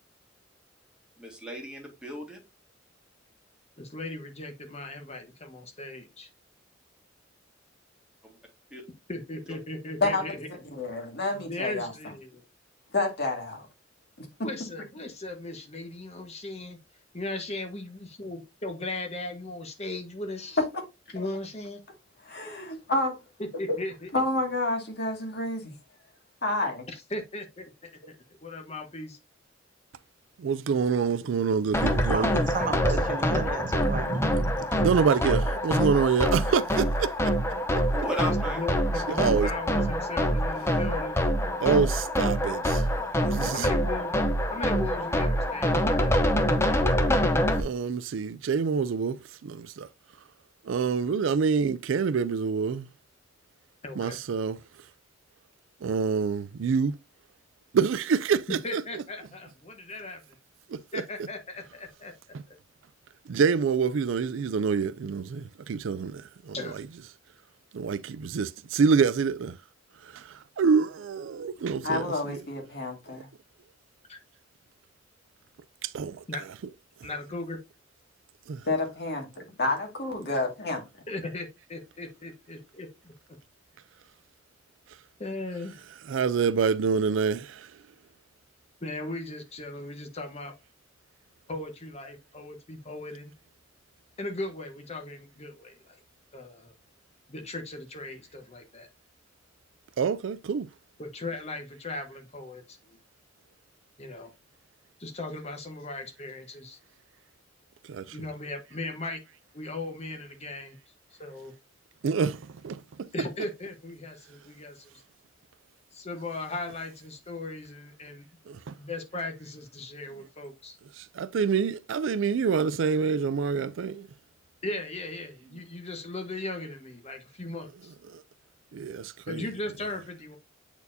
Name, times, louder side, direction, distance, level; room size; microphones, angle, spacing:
voice 1, 1.2-2.4 8.2-8.4 8.7-8.8 9.5-9.6 37.9-38.6, equal, 5° right, 2.0 m, -35 dB
voice 2, 3.8-6.3 9.1-10.4 11.3-12.4 14.4-16.8 17.1-20.6 21.1-21.8 23.6-24.1 27.1-28.2 28.4-29.2 38.2-41.2 43.5-44.2 44.5-46.2 53.8-54.2 58.5-60.2 60.9-62.1 66.5-66.8 74.1-74.2 76.3-76.4 77.0-77.6 81.1-83.1 85.2-85.8 88.8-90.5 91.5-93.3 94.2-95.9 96.3-96.7 97.3-98.9 101.0-103.0 104.0-104.3 105.0-106.8 108.1-109.2 109.5-110.8 111.2-111.5 113.1-115.0 115.9-118.3 118.8-120.8 124.6-127.9 129.3-130.4, left 2 dB, 35° left, 1.3 m, -37 dB
voice 3, 10.7-11.9 12.9-13.6 14.2-14.3 21.1-21.2 22.2-23.2 24.1-25.7 26.4-26.8 71.8-73.3 78.6-80.8, left 2 dB, 55° left, 2.1 m, -29 dB
voice 4, 30.4-32.3 34.8-37.3 37.7-37.8 39.1-39.5 41.6-42.9 43.2-43.7 47.5-49.9 50.6-52.9 54.0-54.6 55.8-57.0 57.7-59.0 60.7-61.0 63.3-66.9 67.7-69.6 70.0-72.4 75.8-76.2 78.5-78.6 86.1-87.7 100.0-100.7 107.9-108.2 112.0-113.1 118.5-118.8 121.0-124.1 128.1-128.2 128.7-129.5, right 5 dB, 75° right, 0.4 m, -27 dB
sound 1, 31.7-47.6, equal, 15° left, 0.7 m, -25 dB
voice 5, 32.1-34.8, right 2 dB, 45° right, 0.8 m, -32 dB
8.1 x 4.4 x 2.7 m
head